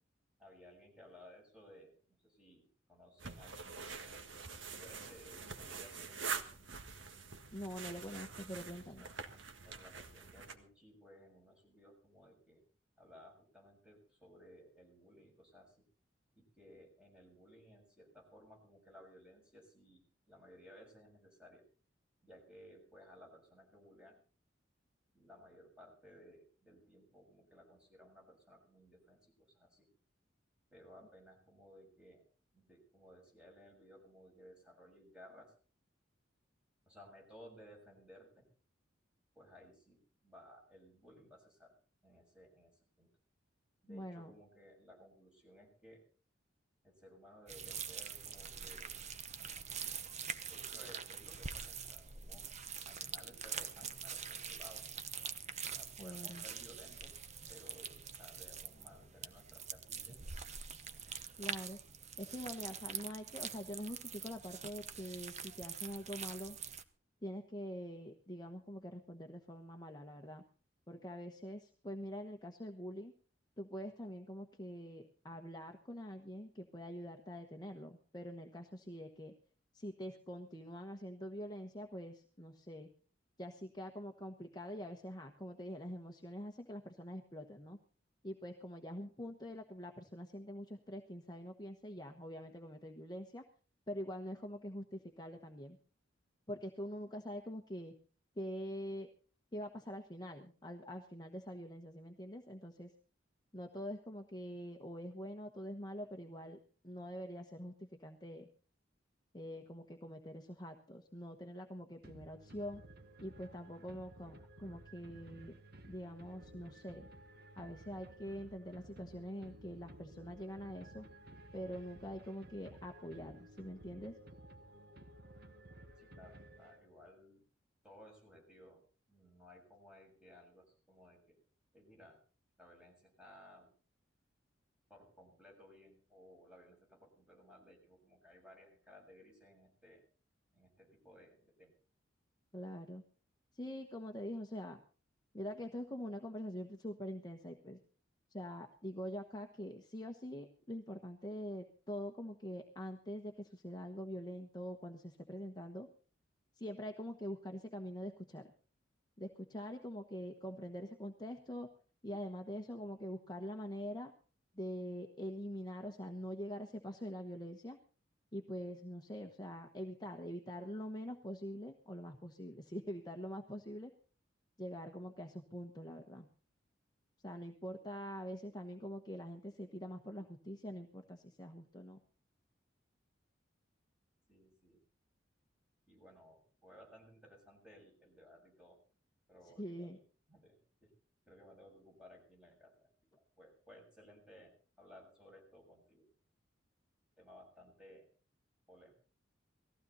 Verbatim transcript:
Había alguien que hablaba de eso, de, no sé si conocen a alguien de No, no lo conozco, pero cuéntame. En la cuestión de Richie, pues en uno de sus videos como de que hablaba justamente sobre el bullying y cosas así, y que en el bullying en cierta forma como que la violencia sí, la mayoría de veces es necesaria, ya que pues a la persona que bullean la mayor parte de, del tiempo como que la consideran una persona como indefensa y cosas así, pero apenas como de que, de, como decía él en el video, como de que desarrolles garras, o sea, métodos de defenderte, pues ahí sí va, el bullying va a cesar en ese, en ese punto. De bueno. hecho, como que la conclusión es que el ser humano debería ser como que, eso es lo que pasa, como animales, pero animales controlados. O sea, podemos bueno. ser violentos, pero o sea, debemos mantener nuestras casillas. Claro. Es que bueno, mira, o sea, no hay que, o sea, yo no justifico la parte de que si te hacen algo malo, tienes que, digamos, como que responder de forma mala, la verdad. Porque a veces, pues mira, en el caso de bullying, tú puedes también como que hablar con alguien que pueda ayudarte a detenerlo. Pero en el caso sí de que si te continúan haciendo violencia, pues, no sé, ya sí queda como complicado y a veces, ah, como te dije, las emociones hacen que las personas exploten, ¿no? Y pues como ya es un punto de la que la persona siente mucho estrés, quién sabe y no piense, ya obviamente comete violencia, pero igual no es como que justificable también. Porque es que uno nunca sabe como que qué va a pasar al final, al, al final de esa violencia, ¿sí me entiendes? Entonces, no todo es como que o es bueno o todo es malo, pero igual no debería ser justificante eh, como que cometer esos actos, no tenerla como que primera opción y pues tampoco como, como que, digamos, no sé, a veces hay que entender las situaciones en que las personas llegan a eso, pero nunca hay como que apoyar, ¿sí me entiendes? Sí, claro, claro, igual todo es subjetivo, no hay como de que algo así como de que, eh, mira, la violencia está por completo bien o la violencia está por completo mal, de hecho como que hay varias escalas de grises en este, en este tipo de, de temas. Claro, sí, como te dije, o sea, mira que esto es como una conversación súper intensa y pues, o sea, digo yo acá que sí o sí, lo importante de todo como que antes de que suceda algo violento o cuando se esté presentando, siempre hay como que buscar ese camino de escuchar, de escuchar y como que comprender ese contexto y además de eso como que buscar la manera de eliminar, o sea, no llegar a ese paso de la violencia y pues, no sé, o sea, evitar, evitar lo menos posible o lo más posible, sí, evitar lo más posible llegar como que a esos puntos, la verdad. O sea, no importa, a veces también como que la gente se tira más por la justicia, no importa si sea justo o no. Sí, sí. Y bueno, fue bastante interesante el, el debate y todo, pero sí. Bueno, creo que me tengo que ocupar aquí en la casa. Fue, fue excelente hablar sobre esto contigo. Tema bastante polémico.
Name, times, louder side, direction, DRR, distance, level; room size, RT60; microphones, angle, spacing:
voice 1, 0.4-6.6 9.0-9.2 9.6-12.6 13.0-15.9 16.3-21.6 22.2-24.2 25.1-29.9 30.7-32.2 32.5-35.5 36.9-38.5 39.3-41.8 42.0-43.1 43.8-46.0 46.8-48.9 50.4-52.5 52.8-55.0 55.7-57.2 57.5-60.2 126.0-127.5 127.8-131.4 131.7-132.2 132.6-133.7 134.9-140.0 140.5-141.8 184.3-184.8 185.9-188.8 189.3-190.0 190.3-190.9 191.3-196.1 197.2-198.1 198.7-198.9, equal, 5° right, 0 dB, 7.0 m, -59 dB
sound 1, 3.2-10.5, right 5 dB, 70° right, 1.7 m, -45 dB
voice 2, 7.5-9.0 43.9-44.3 56.0-56.4 61.4-61.8 62.2-66.6 67.2-70.4 70.9-73.1 73.6-79.3 79.7-82.9 83.4-87.8 88.2-93.4 93.9-95.8 96.5-97.9 98.4-99.1 99.5-102.9 103.5-106.6 106.8-108.5 109.3-112.8 113.2-115.5 115.9-117.1 117.6-121.1 121.5-124.2 142.5-143.0 143.5-144.8 145.3-147.8 148.3-155.9 156.5-158.5 159.2-161.7 162.0-164.1 164.5-167.8 168.3-173.9 174.6-176.3 177.2-182.0 189.6-190.0, equal, 20° left, 4 dB, 1.2 m, -45 dB
sound 2, 47.5-66.8, right 7 dB, 35° right, 1.1 m, -45 dB
sound 3, 112.0-127.1, right 1 dB, 55° right, 1.6 m, -56 dB
19.5 x 15.5 x 4.1 m, 0.39 s
head